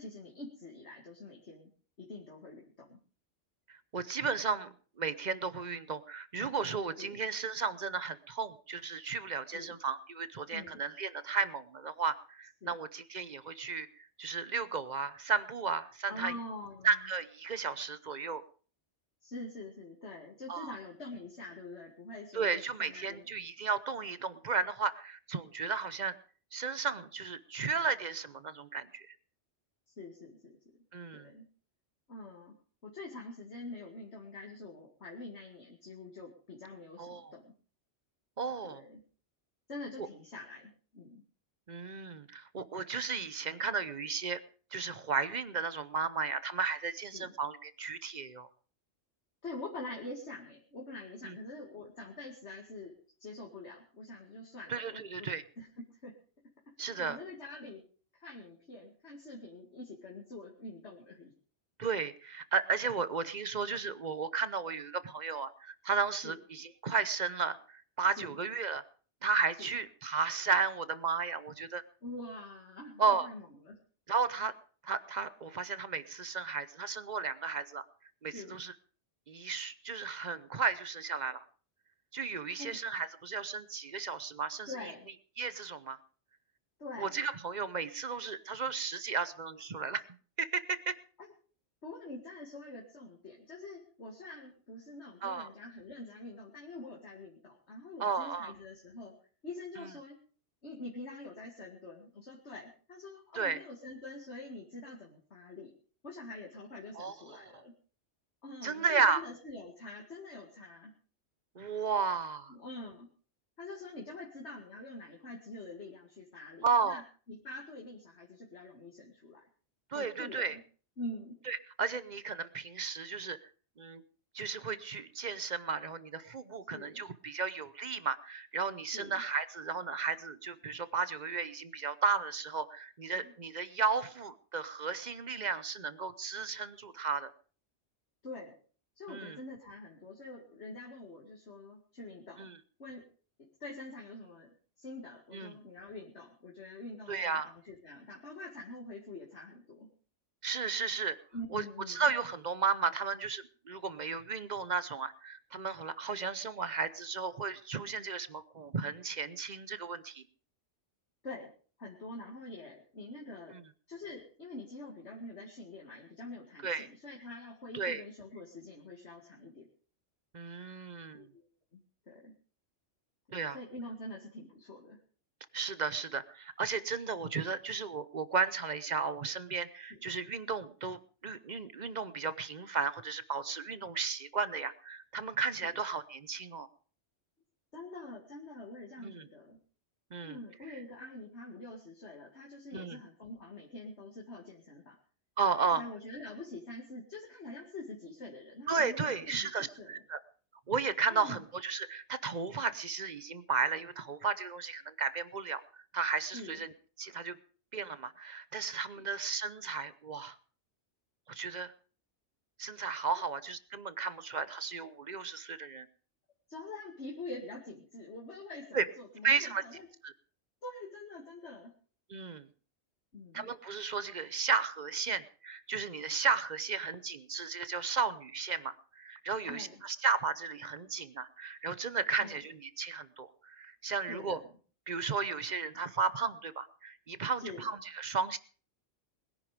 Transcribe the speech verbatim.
其实你一直以来都是每天一定都会运动？我基本上每天都会运动。如果说我今天身上真的很痛，就是去不了健身房，因为昨天可能练得太猛了的话，那我今天也会去，就是遛狗啊、散步啊，散它散个一个小时左右。是是是，对，就至少有动一下，对不对？不会。对，就每天就一定要动一动，不然的话，总觉得好像身上就是缺了点什么那种感觉。是是是是，嗯嗯。我最长时间没有运动，应该就是我怀孕那一年，几乎就比较没有什么动。哦，真的就停下来。嗯嗯，我我就是以前看到有一些就是怀孕的那种妈妈呀，她们还在健身房里面举铁哟。对，我本来也想哎，我本来也想，可是我长辈实在是接受不了，我想就算了。对对对对对。对。是的。我是在家里看影片、看视频，一起跟做运动而已。对，而而且我我听说，就是我我看到我有一个朋友啊，他当时已经快生了八九个月了，他还去爬山，我的妈呀，我觉得哇，哦，太猛了。然后他他他，我发现他每次生孩子，他生过两个孩子啊，每次都是一就是很快就生下来了，就有一些生孩子不是要生几个小时吗？甚至一夜这种吗？对。我这个朋友每次都是，他说十几二十分钟就出来了。不过你真的说一个重点，就是我虽然不是那种跟人家很认真运动， oh. 但因为我有在运动，然后我生孩子的时候， oh. 医生就说，你、嗯、你平常有在深蹲？我说对，他说哦你有深蹲，所以你知道怎么发力。我小孩也超快就生出来了， oh. 嗯，真的呀？真的是有差，真的有差。哇，嗯，他就说你就会知道你要用哪一块肌肉的力量去发力， oh. 那你发对力，小孩子就比较容易生出来。对对对。嗯，对，而且你可能平时就是，嗯，就是会去健身嘛，然后你的腹部可能就比较有力嘛，然后你生的孩子，然后呢，孩子就比如说八九个月已经比较大的时候，你的你的腰腹的核心力量是能够支撑住它的。对，所以我觉得真的差很多，嗯、所以人家问我就说去运动，嗯、问对生产有什么心得，我说你要运动，嗯、我觉得运动对呀帮助非常大，包括产后恢复也差很多。是是是，我我知道有很多妈妈，她们就是如果没有运动那种啊，她们后来好像生完孩子之后会出现这个什么骨盆前倾这个问题。对，很多，然后也你那个、嗯、就是因为你肌肉比较没有在训练嘛，也比较没有弹性，所以它要恢复跟修复的时间也会需要长一点。嗯，对。对啊。所以运动真的是挺不错的。是的，是的，而且真的，我觉得就是我我观察了一下啊、哦，我身边就是运动都运运运动比较频繁，或者是保持运动习惯的呀，他们看起来都好年轻哦。真的，真的，我也这样觉得。嗯，嗯我有一个阿姨，她五六十岁了，她就是也是很疯狂，嗯、每天都是泡健身房。哦哦。我觉得了不起，三四就是看起来像四十几岁的人。对对，是的，是的。我也看到很多，就是他头发其实已经白了，因为头发这个东西可能改变不了，它还是随着年纪它就变了嘛。但是他们的身材，哇，我觉得身材好好啊，就是根本看不出来他是有五六十岁的人。主要是他们皮肤也比较紧致，我不知道为什么。对，非常的紧致。对，真的真的。嗯，他们不是说这个下颌线，就是你的下颌线很紧致，这个叫少女线嘛。然后有一些他下巴这里很紧啊，然后真的看起来就年轻很多。像如果比如说有些人他发胖，对吧？一胖就胖这个双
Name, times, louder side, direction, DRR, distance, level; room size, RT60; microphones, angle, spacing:
voice 1, 0.0-1.7 2.0-3.0 7.0-7.2 9.5-9.8 10.5-10.8 12.6-12.7 16.1-16.9 19.2-23.3 30.0-30.6 31.1-31.5 32.1-32.5 32.8-37.5 38.6-39.0 39.7-41.2 47.1-47.3 49.4-52.9 53.2-55.3 55.6-56.1 57.0-57.8 58.1-61.3 66.2-66.4 68.2-68.4 69.6-69.7 72.0-73.8 78.3-78.6 82.6-82.8 84.7-85.1 86.8-87.2 91.2-91.3 91.8-99.1 99.4-100.2 100.6-105.7 106.0-107.7 108.4-110.9 112.5-113.1 113.6-119.4 119.9-120.6 121.0-121.4 126.7-127.0 128.9-129.2 133.1-133.3 138.2-138.5 139.0-142.5 142.8-143.0 143.6-144.5 144.8-149.9 151.3-152.1 161.2-161.5 161.8-163.5 163.9-169.7 171.1-171.5 171.7-172.3 173.4-175.0 179.9-180.0 185.6-185.7 187.7-189.6 190.2-195.0 195.6-200.0 201.1-201.4 206.3-206.6 213.1-213.2 216.5-219.9 220.6-221.7 223.1-223.5 229.5-229.8 232.2-232.4 234.1-234.4 237.4-237.7, left 2 dB, 70° left, -2 dB, 2.6 m, -46 dB
voice 2, 3.7-16.3 16.8-18.4 20.5-20.7 22.3-26.2 26.5-29.1 30.9-31.3 37.0-37.3 38.4-38.8 41.7-44.4 44.7-48.5 51.2-51.3 54.7-55.4 56.8-57.2 61.8-68.8 69.2-71.8 73.0-73.3 74.1-74.5 74.8-77.8 78.2-78.7 79.3-81.4 82.1-84.8 85.4-86.0 87.0-90.0 90.4-91.0 95.2-95.5 98.0-98.5 103.3-103.6 107.0-107.5 108.6-109.2 111.6-112.6 116.6-117.0 119.9-120.6 121.5-123.4 123.8-124.0 124.3-137.3 139.1-139.4 142.4-142.6 145.3-145.5 147.1-147.5 150.4-151.2 151.5-160.2 163.5-163.6 166.6-166.9 167.7-168.0 170.3-171.3 173.3-173.6 175.5-186.7 189.0-189.3 190.1-190.4 190.7-190.8 192.7-193.0 195.4-195.8 198.7-200.2 200.7-206.7 207.0-207.4 207.7-210.4 211.3-211.7 212.6-215.9 218.7-218.8 219.2-219.6 220.0-220.1 222.1-222.5 223.3-234.4 234.9-238.4, right 5 dB, 45° right, 15 dB, 0.9 m, -34 dB
20.5 x 10.5 x 5.1 m, 0.42 s
omnidirectional pair, 1.2 m